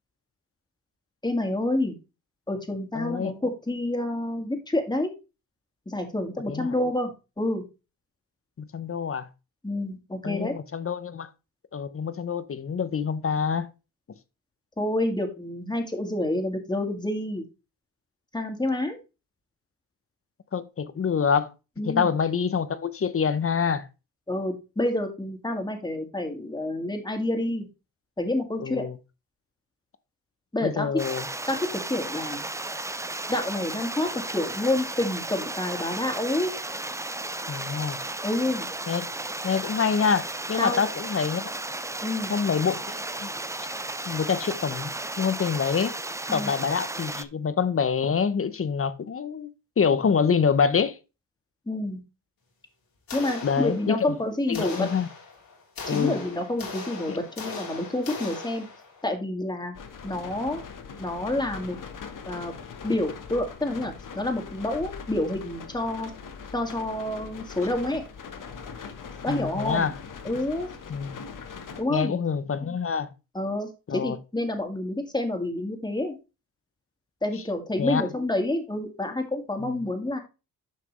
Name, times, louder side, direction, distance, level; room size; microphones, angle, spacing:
voice 1, 1.2-2.0 2.5-5.1 5.9-7.6 9.6-10.6 14.8-17.4 18.3-19.0 21.8-22.1 24.3-27.7 28.2-28.9 30.5-30.9 31.5-32.4 33.3-36.5 38.2-38.7 40.6-40.8 42.0-42.3 46.3-46.5 51.7-52.0 53.1-54.9 55.9-58.7 59.0-59.7 60.0-60.6 61.0-61.8 62.3-62.5 62.8-66.1 66.5-68.0 69.2-69.9 70.2-70.7 71.8-72.2 72.6-72.7 73.3-76.2 77.2-80.2, left 1 dB, 10° left, 2.0 m, -28 dB
voice 2, 2.9-3.3 6.5-6.7 8.6-9.3 10.2-11.3 11.7-13.7 20.5-21.5 21.9-23.8 28.6-28.9 30.6-31.3 37.5-38.0 38.9-39.1 39.4-41.5 42.3-43.3 43.6-43.7 44.1-46.0 46.3-49.5 49.8-51.0 53.4-54.1 54.5-55.1 55.9-56.2 57.1-57.2 69.3-69.9 70.9-71.2 71.9-73.1 73.9-74.2 77.8-78.0 79.6-79.8, left 6 dB, 40° left, 0.8 m, -26 dB
sound 1, 31.0-47.2, right 2 dB, 10° right, 0.5 m, -34 dB
sound 2, 53.1-54.1 54.5-59.0, left 4 dB, 85° left, 2.9 m, -39 dB
sound 3, 59.7-71.8, left 6 dB, 65° left, 1.2 m, -41 dB
9.5 x 5.8 x 3.1 m
wide cardioid pair, 100°, 34 cm